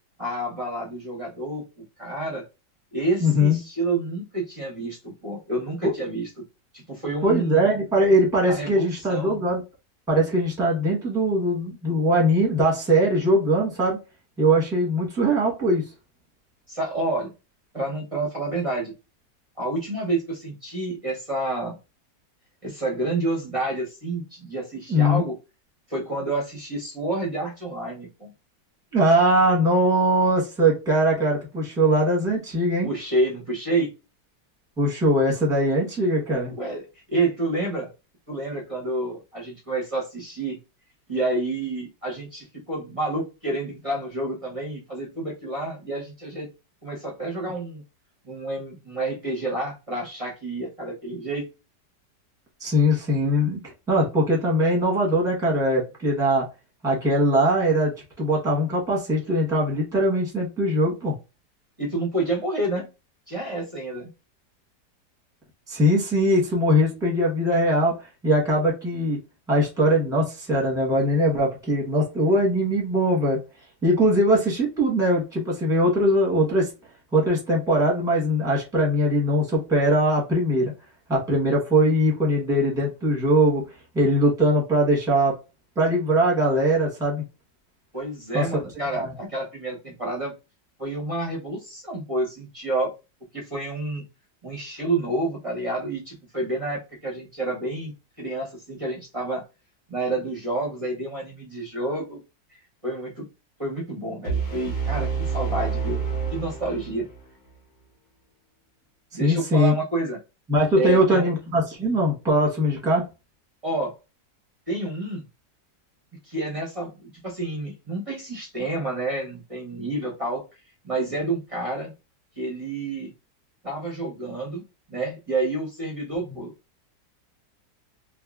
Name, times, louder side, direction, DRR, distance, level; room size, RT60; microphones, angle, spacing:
voice 1, 0.2-2.4 2.9-6.3 6.7-7.6 8.5-9.4 16.7-17.3 17.7-18.9 19.6-21.8 22.6-25.3 25.9-28.3 32.8-33.9 36.6-37.9 38.3-40.6 41.1-46.5 46.8-47.8 48.2-51.4 61.8-62.9 63.3-64.1 87.9-90.3 90.8-92.9 93.3-94.0 94.4-97.9 98.2-99.4 99.9-102.2 102.5-103.2 103.6-106.0 106.3-107.1 109.1-110.2 110.7-111.3 113.6-113.9 114.7-115.2 116.2-120.4 120.8-121.9 122.4-123.1 123.6-124.6 124.9-126.5, right 2 dB, 30° right, -3 dB, 0.6 m, -29 dB
voice 2, 3.2-3.6 5.8-5.9 7.2-9.6 10.1-14.0 14.4-15.8 24.9-25.2 28.9-32.9 34.8-36.5 52.6-53.6 53.9-56.5 56.8-57.9 58.2-61.1 65.7-67.9 68.2-69.2 69.5-73.4 73.8-76.7 77.1-80.7 81.1-83.6 83.9-85.4 85.8-87.2 88.3-88.4 89.0-89.1 109.2-109.7 110.5-113.0, equal, 5° right, -2 dB, 0.8 m, -21 dB
sound 1, 104.2-107.3, right 6 dB, 65° left, 1.5 m, -28 dB
3.5 x 2.1 x 2.4 m, 0.28 s
omnidirectional pair, 2.0 m